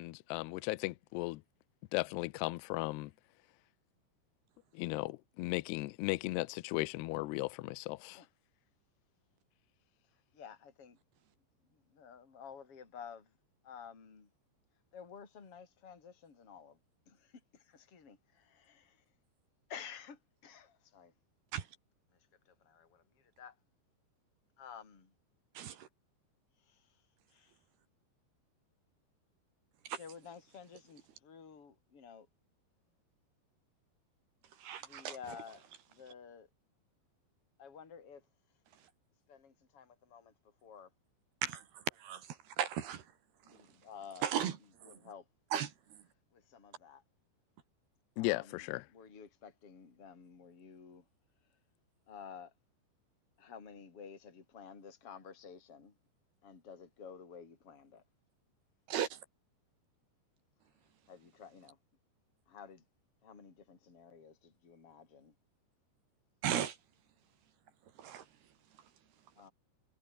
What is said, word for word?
um, which I think will definitely come from, you know, making making that situation more real for myself. Yeah, I think uh, all of the above. Um, there were some nice transitions in all of them. Excuse me. Sorry. My script open, I would have muted that. Um, there were nice transitions through, you know, the, uh, the, I wonder if spending some time with the moments before uh, would help with some of that. Yeah, um, for sure. Were you expecting them? Were you, uh, how many ways have you planned this conversation? And does it go the way you planned it? Have you tried, you know, how did, how many different scenarios did you imagine? Um,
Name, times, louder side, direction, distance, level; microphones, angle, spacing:
voice 1, 0.0-1.4 1.9-3.1 4.7-8.2 48.2-48.9, left 21 dB, 85° left, 2.4 m, -36 dB
voice 2, 10.3-11.0 11.7-13.3 13.6-14.3 14.9-16.8 17.1-19.0 19.7-21.1 22.5-23.5 24.6-25.1 26.7-26.9 27.3-27.6 30.0-32.3 34.8-36.5 37.6-38.2 39.3-40.3 40.6-40.9 43.4-44.3 44.8-45.3 46.3-47.0 48.2-51.0 52.1-52.5 53.4-56.0 56.4-58.0 61.1-61.8 62.5-62.8 63.2-65.3 69.4-69.5, left 7 dB, 30° left, 5.0 m, -52 dB
voice 3, 25.6-25.9 29.9-30.0 34.6-35.2 41.4-42.3 42.6-43.0 44.2-44.5 44.9-45.0 45.5-45.7 58.9-59.2 66.4-66.8 68.0-68.2, right 9 dB, 65° right, 3.8 m, -35 dB
omnidirectional pair, 5.4 m